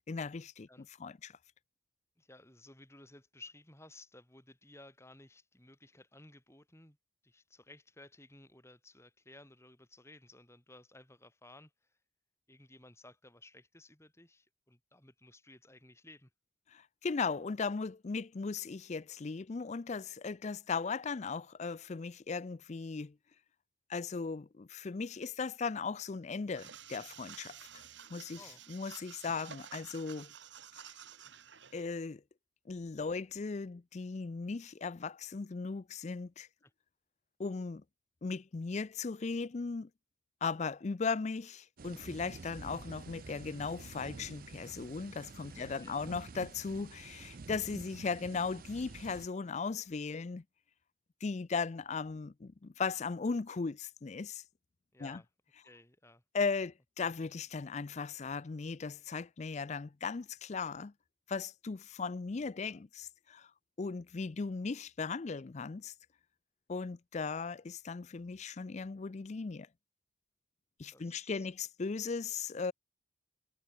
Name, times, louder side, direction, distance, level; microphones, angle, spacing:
voice 1, 0.1-0.7 1.0-1.3 16.7-23.2 23.9-27.6 28.1-28.4 28.7-30.3 31.7-32.2 32.7-36.5 37.4-37.8 38.2-39.9 40.4-50.4 51.2-54.4 55.0-55.2 56.3-60.9 61.3-63.5 63.8-65.9 66.7-69.7 70.8-72.7, left 4 dB, 35° left, 0.4 m, -37 dB
voice 2, 2.2-7.0 7.2-12.0 12.5-16.3 28.4-28.6 36.6-36.7 45.5-46.2 48.0-48.1 54.9-55.3 55.6-56.2 70.9-71.5, left 2 dB, 15° left, 5.3 m, -57 dB
sound 1, 26.6-31.8, right 8 dB, 65° right, 2.2 m, -51 dB
sound 2, 41.8-49.3, right 4 dB, 45° right, 0.5 m, -49 dB
head